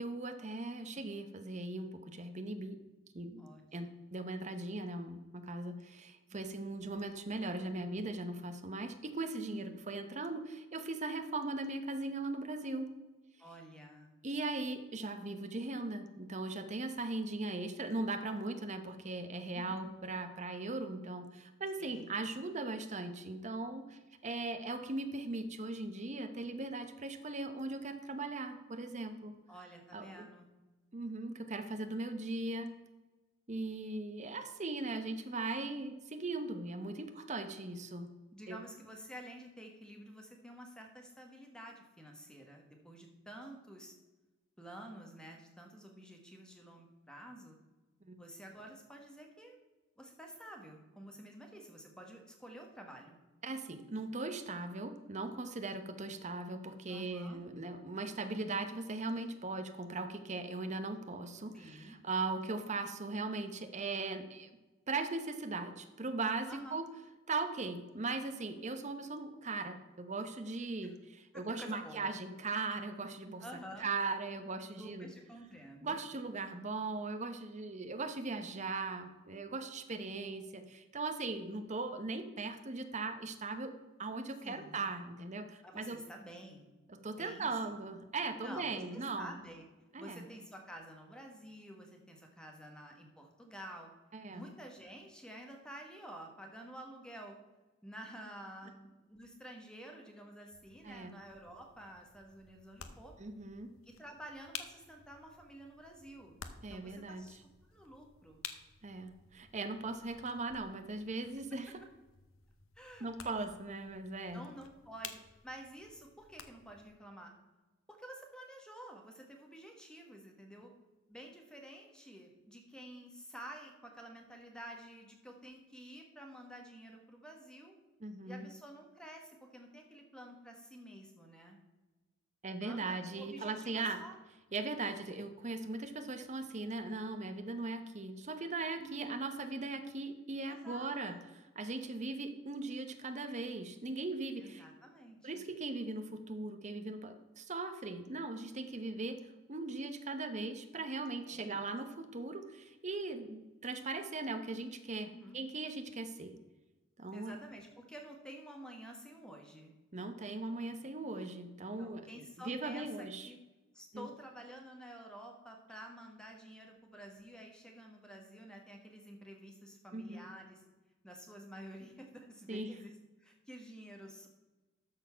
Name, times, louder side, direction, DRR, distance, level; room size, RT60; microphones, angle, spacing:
voice 1, 0.0-2.8 3.1-12.9 14.2-29.3 29.9-30.3 30.9-32.7 33.5-38.1 38.5-38.6 48.0-48.2 53.4-64.5 64.9-66.8 67.3-73.4 73.8-75.1 75.8-83.7 84.0-86.0 86.9-89.3 89.9-90.2 94.1-94.5 100.8-101.2 103.2-103.7 106.6-107.3 108.8-111.7 113.0-114.4 128.0-128.5 132.4-134.0 134.5-144.6 145.2-149.2 149.5-156.3 157.0-157.3 159.9-163.3 163.9-164.1 169.9-170.3 172.5-172.7, right 3 dB, 35° right, 8 dB, 0.8 m, -39 dB
voice 2, 3.4-4.0 6.3-6.6 9.5-9.8 13.4-14.1 19.5-19.9 21.8-22.2 29.5-30.5 38.3-43.9 44.6-47.6 48.2-49.6 50.0-53.2 56.9-57.4 61.5-62.0 66.5-66.8 70.8-70.9 71.3-72.1 73.4-73.9 74.8-76.0 84.4-84.8 85.6-86.7 87.2-87.8 88.4-88.8 89.2-89.6 90.0-93.9 94.3-97.3 97.8-103.1 103.9-106.4 106.7-107.4 107.7-108.4 112.8-113.1 114.3-117.3 117.9-120.7 121.1-127.7 128.3-131.6 132.6-134.2 138.8-139.1 140.5-141.3 144.4-145.5 151.3-151.6 155.1-155.4 157.1-159.7 161.8-163.4 163.7-170.6 171.0-172.9 173.2-174.3, right 1 dB, 5° left, 2 dB, 1.2 m, -51 dB
sound 1, 100.5-116.9, left 7 dB, 80° left, 0.9 m, -53 dB
13.0 x 4.3 x 5.6 m, 1.1 s
head